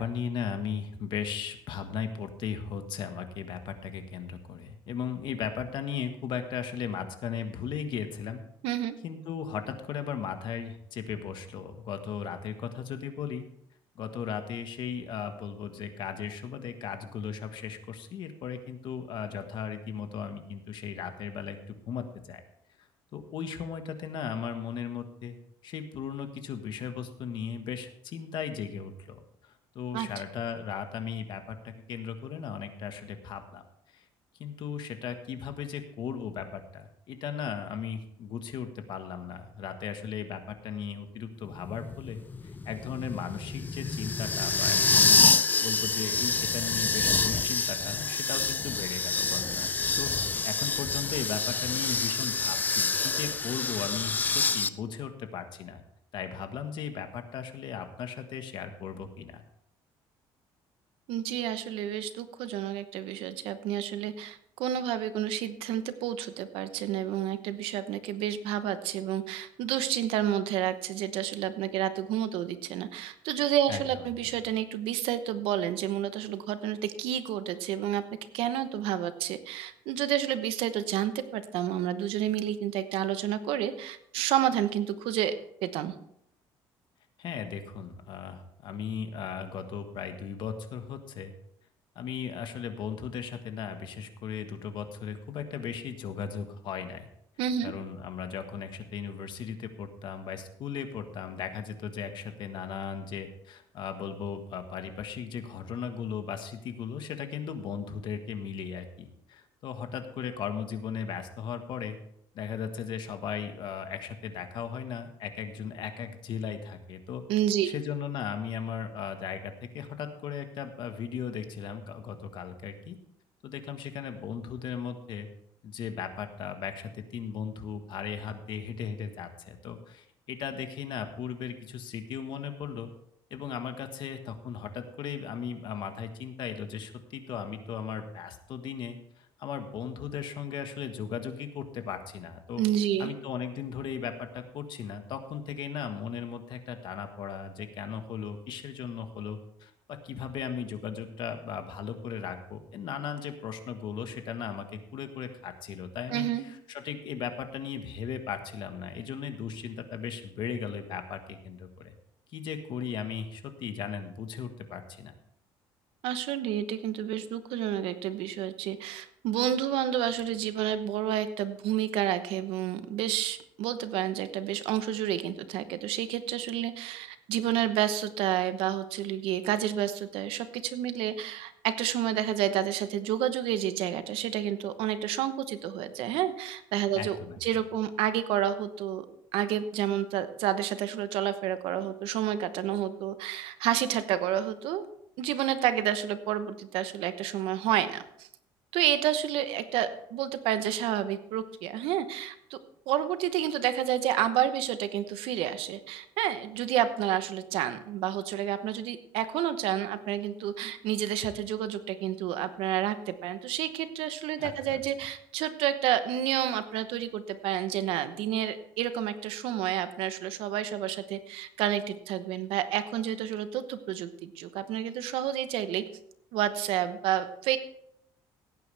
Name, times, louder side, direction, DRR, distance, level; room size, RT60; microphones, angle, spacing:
voice 1, 0.0-8.4 9.0-13.5 13.9-22.4 23.1-25.4 25.6-33.6 33.9-34.0 34.4-45.2 45.6-50.1 50.4-55.8 56.1-59.4 73.7-74.3 87.2-91.3 91.9-97.1 97.6-112.0 112.3-117.2 117.6-123.0 123.4-125.3 125.6-132.9 133.3-142.6 143.0-161.9 162.3-165.1 186.9-187.4 214.4-214.8, left 7 dB, 60° left, 7 dB, 1.5 m, -37 dB
voice 2, 8.6-9.0 29.9-30.1 61.1-78.0 78.3-85.3 85.6-85.9 97.4-97.7 117.3-117.7 142.6-143.1 156.1-156.4 166.0-189.0 189.3-194.8 195.2-198.3 198.7-202.6 202.9-225.8 226.3-227.6, right 11 dB, 90° right, 11 dB, 1.0 m, -30 dB
sound 1, 41.6-54.7, left 4 dB, 20° left, 0.5 m, -27 dB
17.0 x 9.3 x 3.4 m, 0.73 s
cardioid pair, 135°, 9 cm